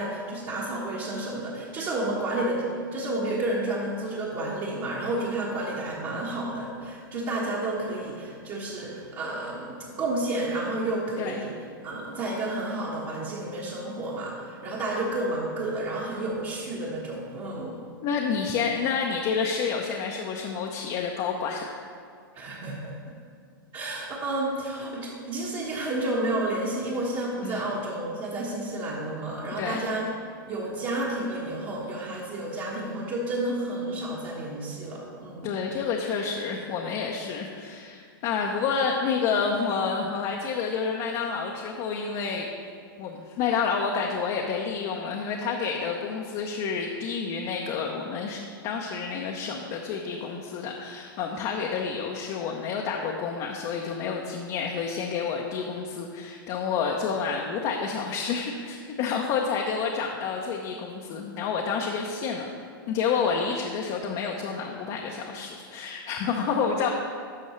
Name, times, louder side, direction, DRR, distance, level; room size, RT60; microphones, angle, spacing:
voice 1, 0.0-11.5 11.8-17.8 22.3-22.9 23.7-30.1 30.5-35.6, right 2 dB, 40° right, -5 dB, 1.4 m, -31 dB
voice 2, 18.0-21.8 27.4-27.6 29.6-29.8 35.4-42.5 43.0-62.5 62.9-66.9, left 5 dB, 40° left, 0 dB, 0.7 m, -29 dB
11.5 x 6.3 x 3.2 m, 2.2 s
hypercardioid pair, 120°, 12 cm